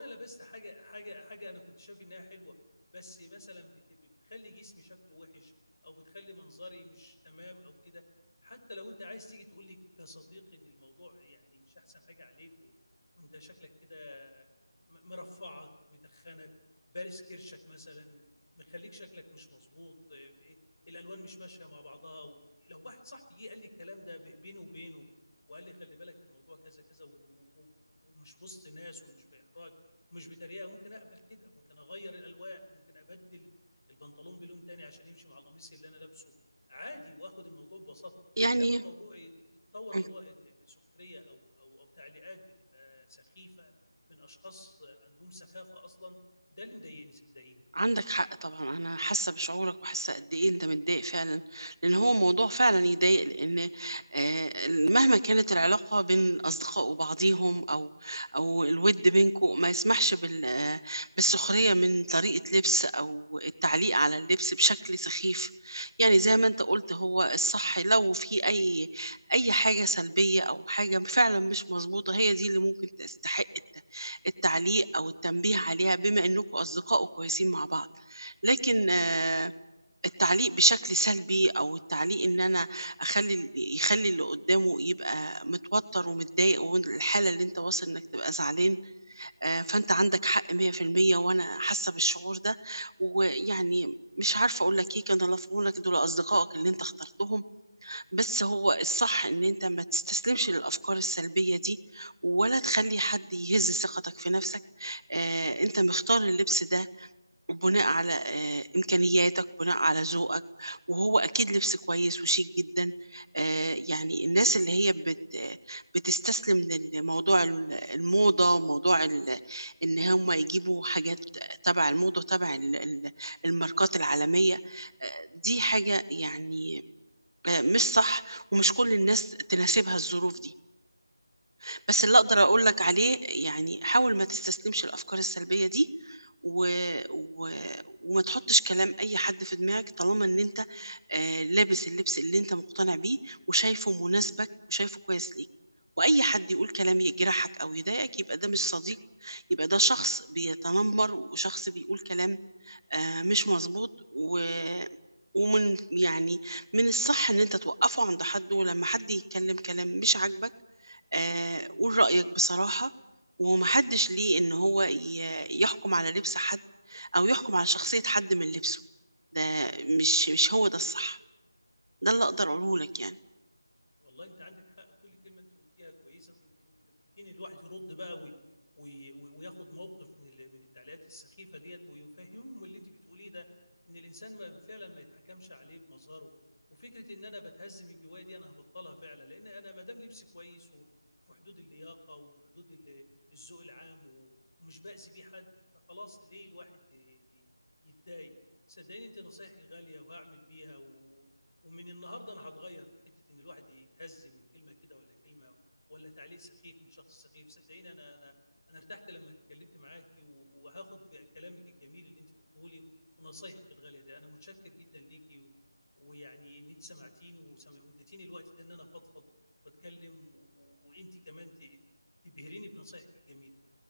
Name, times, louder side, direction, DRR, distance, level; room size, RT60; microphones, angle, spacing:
voice 1, 0.0-2.5 2.9-3.7 4.0-5.5 5.8-8.0 8.4-12.7 13.1-14.4 14.9-16.5 16.9-18.2 18.5-20.6 20.9-25.0 25.5-27.7 28.0-29.7 30.1-33.5 33.9-36.2 36.7-38.1 38.5-39.3 39.7-42.4 42.7-43.7 44.1-46.2 46.5-47.6 132.1-132.9 133.5-133.7 172.5-172.9 174.0-178.3 178.7-183.5 183.8-186.3 186.7-190.8 191.3-193.0 193.3-194.3 194.6-195.6 195.9-197.5 197.8-198.3 198.7-201.2 201.6-202.9 203.3-205.5 205.9-208.3 208.7-212.8 213.2-215.5 216.0-219.2 219.6-221.8 222.2-223.5, left 1 dB, 55° left, 5 dB, 5.1 m, -48 dB
voice 2, 38.4-38.8 39.9-40.0 47.8-73.5 73.9-79.5 80.0-88.8 89.2-97.4 97.8-107.1 107.5-126.8 127.4-130.5 131.6-145.5 146.0-152.4 152.7-154.9 155.3-160.5 160.9-162.9 163.4-166.6 166.9-168.8 169.3-171.2 172.0-173.1, right 2 dB, 70° right, 14 dB, 1.2 m, -27 dB
27.0 x 20.0 x 7.1 m, 0.99 s
figure-of-eight pair, 165°, 2 cm